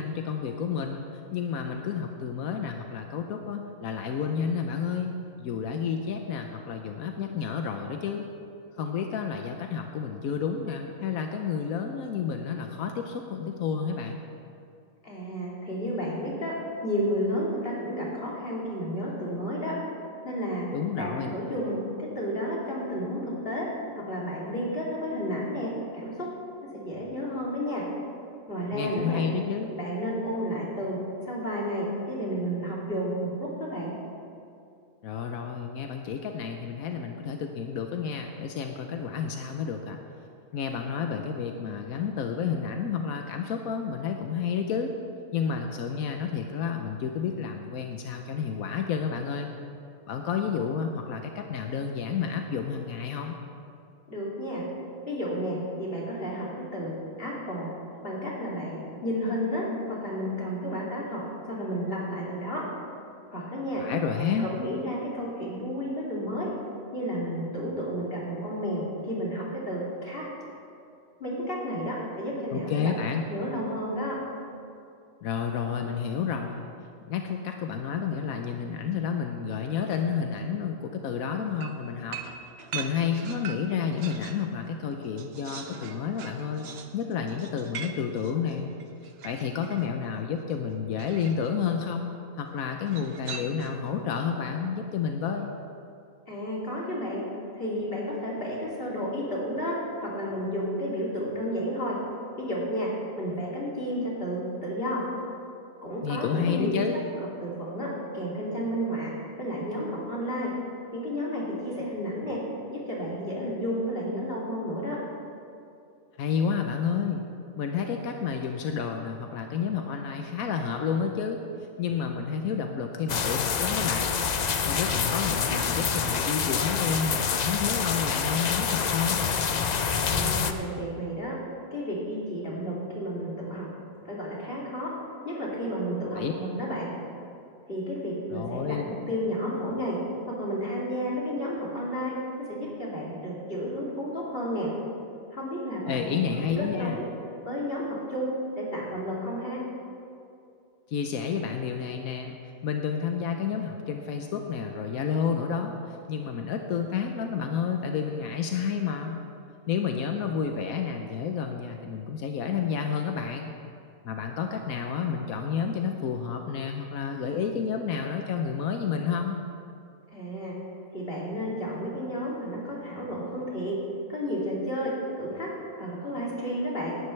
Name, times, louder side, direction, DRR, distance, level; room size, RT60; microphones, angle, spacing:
voice 1, 0.0-8.3 8.8-14.2 20.7-21.4 28.7-29.7 35.0-40.0 40.5-44.9 45.3-49.5 50.1-53.4 63.8-64.5 72.5-73.2 75.2-76.7 77.1-82.2 82.7-88.7 89.2-92.1 92.4-95.5 106.0-107.0 116.2-117.2 117.6-121.4 121.8-124.2 124.7-129.2 136.1-136.3 138.3-138.8 145.9-147.0 150.9-152.4 152.6-159.2 159.7-163.5 164.0-169.4, left 7 dB, 85° left, 4 dB, 1.2 m, -30 dB
voice 2, 15.0-16.5 16.8-19.7 20.2-20.7 21.0-23.7 23.9-26.3 26.7-27.8 28.5-29.2 29.7-33.9 54.1-54.6 55.1-56.9 57.2-57.7 58.0-61.2 61.5-62.6 63.3-63.8 64.2-66.5 66.9-70.3 71.2-73.0 73.3-74.2 96.3-97.2 97.5-102.0 102.4-102.9 103.2-105.0 105.8-106.8 107.4-109.1 109.4-110.5 110.9-112.4 112.7-115.0 130.0-131.3 131.7-133.7 134.1-134.9 135.2-136.9 137.7-140.0 140.3-142.2 142.5-144.7 145.3-147.1 147.4-149.6 170.1-170.6 170.9-173.8 174.1-175.5 175.8-177.0, equal, 40° left, -5 dB, 2.9 m, -32 dB
sound 1, 81.6-84.5 84.9-89.9 91.0-91.6 92.9-93.9, right 7 dB, 55° right, 0.8 m, -41 dB
sound 2, 123.1-130.5, left 6 dB, 65° left, 0.4 m, -27 dB
17.5 x 11.0 x 3.3 m, 2.5 s
omnidirectional pair, 1.5 m